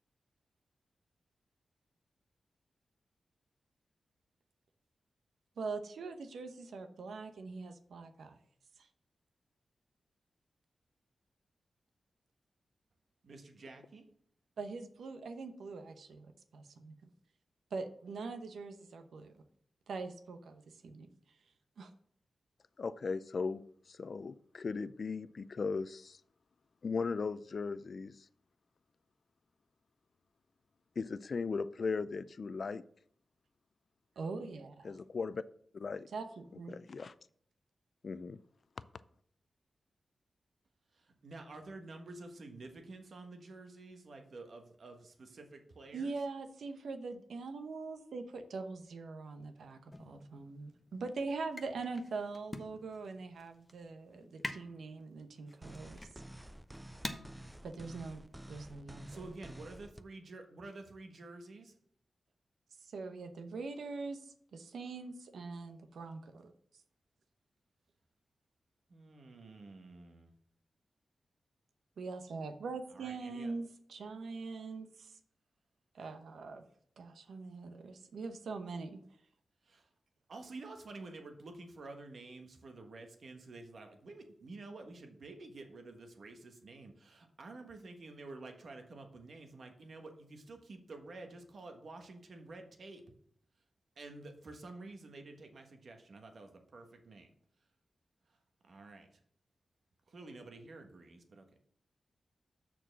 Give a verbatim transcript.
Well, two of the jerseys are black and he has black eyes. Mister Jackie? But his blue, I think blue actually looks best on him. But none of the jerseys are blue that I spoke of this evening. Okay, so so could it be because one of those jerseys is a team with a player that you like? Oh, yeah. As a quarterback, like? Definitely. Okay, yeah. Mm-hmm. Now, are there numbers of significance on the jerseys, like the of, of specific players? Yeah, see, for the animals, they put double zero on the back of all of them. But they have the N F L logo, and they have the, the team name and the team colors. But there's no there's no number. So again, what are the three jer- what are the three jerseys? So we had the Raiders, the Saints, and the Broncos. Hmm. We also have Redskins, right, Giants, uh, gosh, how many others? We have so many. Also, you know what's funny? When they were looking for other names for the Redskins, so they thought, like, maybe, you know what, we should maybe get rid of this racist name. I remember thinking they were like trying to come up with names. I'm like, you know what, if you still keep the red, just call it Washington Red Tape. And the, for some reason, they didn't take my suggestion. I thought that was the perfect name. All right. Clearly nobody here agrees, but okay.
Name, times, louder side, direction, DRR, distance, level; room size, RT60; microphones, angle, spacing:
voice 1, 5.6-8.4 8.8-8.9 14.6-16.9 17.7-19.3 19.9-21.1 21.8-21.9 34.2-34.9 36.1-36.8 45.9-56.1 57.6-58.2 58.5-59.3 62.8-66.5 72.0-75.1 75.9-76.6 77.0-79.0, right 4 dB, 85° right, 8 dB, 0.9 m, -43 dB
voice 2, 13.2-14.1 40.9-46.1 59.1-61.7 68.9-70.3 72.9-73.5 79.7-79.9 80.3-93.0 94.0-97.3 98.6-99.1 100.1-101.4, right 2 dB, 65° right, 5 dB, 1.3 m, -50 dB
voice 3, 22.8-23.6 23.9-26.2 26.8-28.2 31.0-32.8 34.8-35.4 35.7-36.1 36.7-37.1 38.0-38.4, left 4 dB, 55° left, 15 dB, 0.4 m, -37 dB
sound 1, 49.9-58.7, left 2 dB, 20° left, 1.0 m, -48 dB
sound 2, 55.6-60.0, right 1 dB, 10° right, 0.5 m, -51 dB
6.7 x 4.6 x 6.1 m, 0.65 s
cardioid pair, 75°, 0 cm